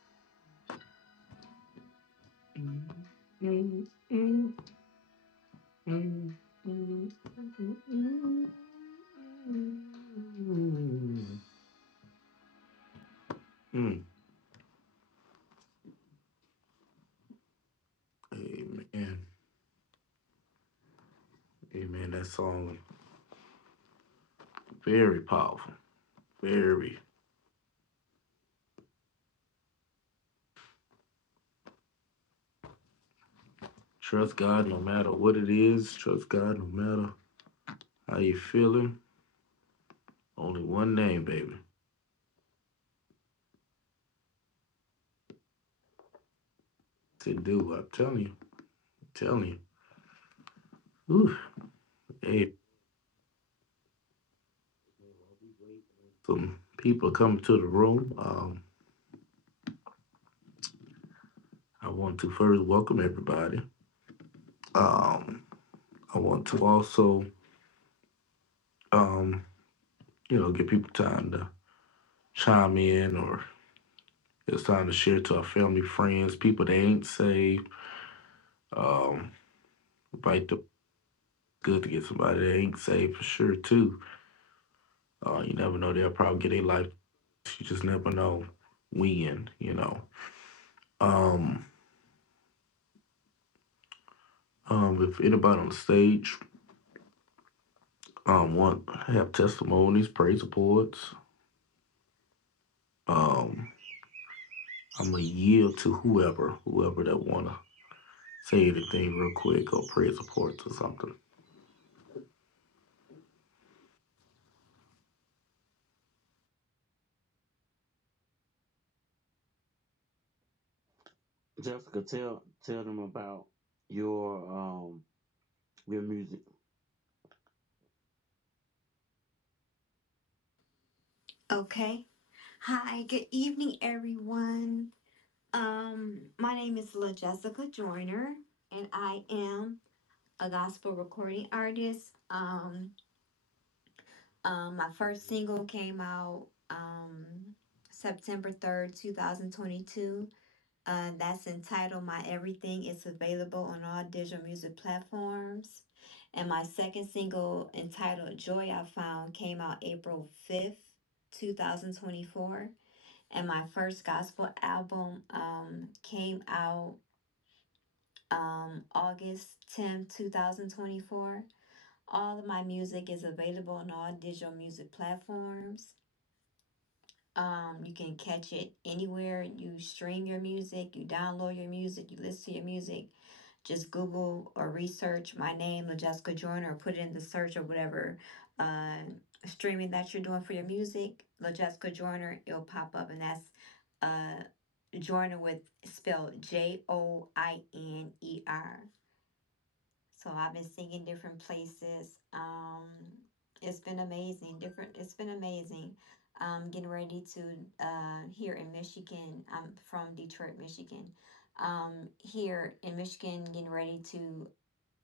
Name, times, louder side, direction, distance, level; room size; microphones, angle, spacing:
voice 1, 2.6-3.1 3.4-4.5 5.9-6.3 6.6-11.4 13.7-14.0 18.3-19.2 21.7-22.8 24.8-25.7 26.4-27.0 33.6-33.7 34.0-37.1 38.1-39.0 40.4-41.6 47.2-48.3 49.2-49.6 51.1-51.5 52.2-52.5 55.4-55.8 56.3-58.6 60.6-60.7 61.8-63.6 64.7-65.4 66.1-67.3 68.9-69.4 70.3-71.5 72.4-73.5 74.5-78.2 78.7-79.3 80.2-80.5 81.6-84.2 85.2-86.9 87.5-88.5 88.9-90.5 91.0-91.7 94.7-96.4 98.3-101.2 103.1-103.7 104.9-107.6 108.5-111.1 112.1-112.2 113.1-113.2, left 5 dB, 90° left, 0.5 m, -28 dB
sound 1, 103.5-106.3 107.3-110.9, right 5 dB, 35° right, 1.3 m, -47 dB
voice 2, 121.6-123.4 123.9-125.0 125.9-126.4, right 1 dB, 15° right, 0.4 m, -38 dB
voice 3, 131.5-132.0 132.3-134.9 135.5-138.4 138.7-139.7 140.4-142.0 142.3-142.9 144.1-147.5 148.0-150.3 150.9-155.7 156.0-160.8 161.3-162.7 163.0-167.0 168.3-175.8 177.3-191.1 191.4-194.5 194.9-195.6 195.8-198.9 200.2-202.0 202.3-203.2 203.6-214.5, left 3 dB, 65° left, 1.1 m, -37 dB
4.4 x 3.4 x 2.8 m
head